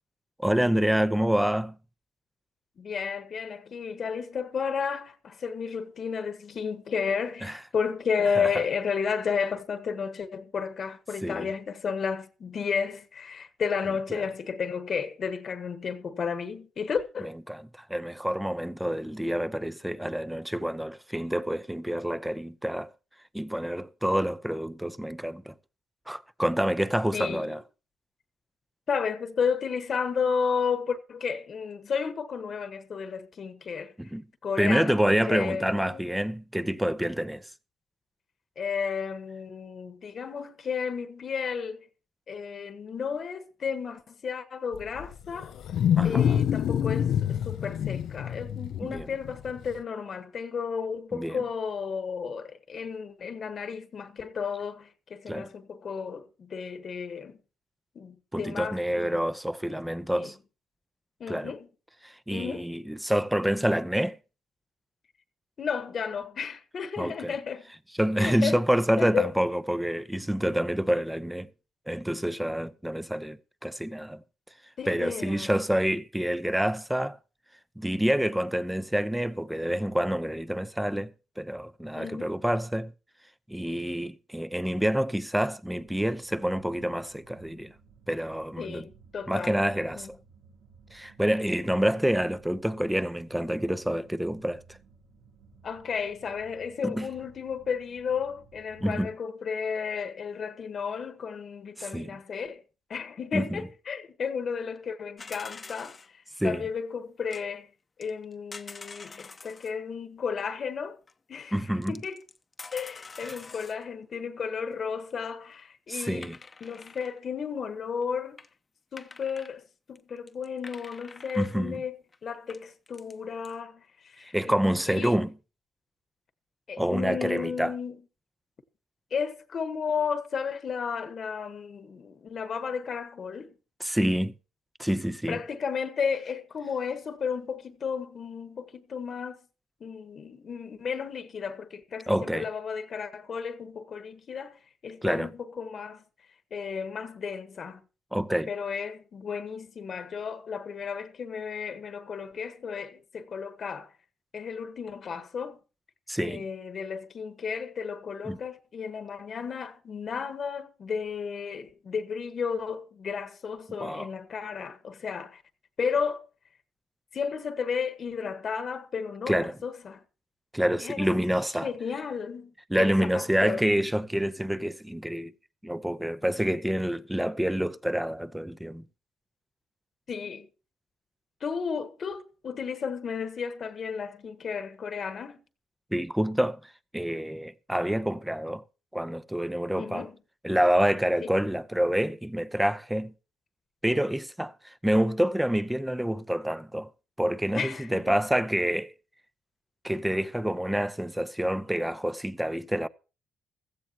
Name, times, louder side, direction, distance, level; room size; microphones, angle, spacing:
voice 1, 0.4-1.8 7.4-7.5 8.4-8.5 11.2-11.5 14.1-14.2 17.5-17.6 17.9-22.9 23.3-25.5 26.1-27.6 34.0-34.2 34.6-37.4 46.0-46.4 48.8-49.1 51.1-51.4 55.3-55.5 58.3-60.4 61.3-61.5 62.0-64.2 67.0-67.3 68.0-71.5 71.9-74.2 74.9-77.2 77.8-81.1 81.4-82.9 83.5-87.7 88.1-88.8 89.3-90.1 90.9-94.8 96.8-97.1 98.8-99.1 101.8-102.1 103.3-103.6 106.4-106.6 111.5-112.0 113.2-113.4 115.9-116.4 121.4-121.8 124.3-125.3 126.8-127.8 133.8-134.3 134.8-135.4 142.1-142.5 145.0-145.3 148.1-148.5 156.1-156.4 158.2-158.4 163.8-164.1 169.3-169.5 170.5-171.7 172.7-175.3 175.6-178.8 185.9-186.6 186.9-188.6 188.9-190.1 190.4-193.1 193.8-196.9 197.2-198.9 199.8-202.9, equal, 5° right, 0.7 m, -27 dB
voice 2, 2.8-17.3 27.1-27.6 28.9-33.9 34.4-36.1 38.6-41.8 42.3-45.5 46.0-57.4 57.9-59.2 60.1-60.3 61.2-61.7 62.3-62.7 65.6-67.7 68.2-68.6 69.0-69.3 74.8-75.5 82.0-82.4 88.6-89.6 90.0-90.1 95.6-102.6 102.9-106.0 106.4-107.7 108.0-111.0 111.3-111.6 111.9-112.2 112.7-118.4 118.9-119.6 119.9-121.9 122.2-124.3 124.9-125.2 126.7-128.0 129.1-133.6 135.3-139.4 139.8-146.0 146.5-147.8 148.5-153.9 154.3-155.6 156.2-165.4 165.8-166.2 167.1-170.0 170.8-171.1 171.6-173.6 180.1-180.5 181.4-185.4 189.8-190.1 191.2-191.3 197.5-198.2, left 6 dB, 50° left, 1.2 m, -33 dB
Wild animals, 44.7-49.8, left 9 dB, 70° left, 0.5 m, -27 dB
sound 1, 85.7-99.1, right 5 dB, 75° right, 3.5 m, -57 dB
sound 2, 105.2-106.1 107.3-107.5 108.0-109.7 111.1-111.2 111.8-113.9 116.2-117.2 118.0-118.1 118.4-118.5 119.0-119.5 120.0-120.1 120.3-121.6 122.1-122.2 122.5-123.1 123.4-123.5, left 4 dB, 30° left, 0.9 m, -46 dB
16.0 x 14.5 x 2.9 m
cardioid pair, 90°, 0 cm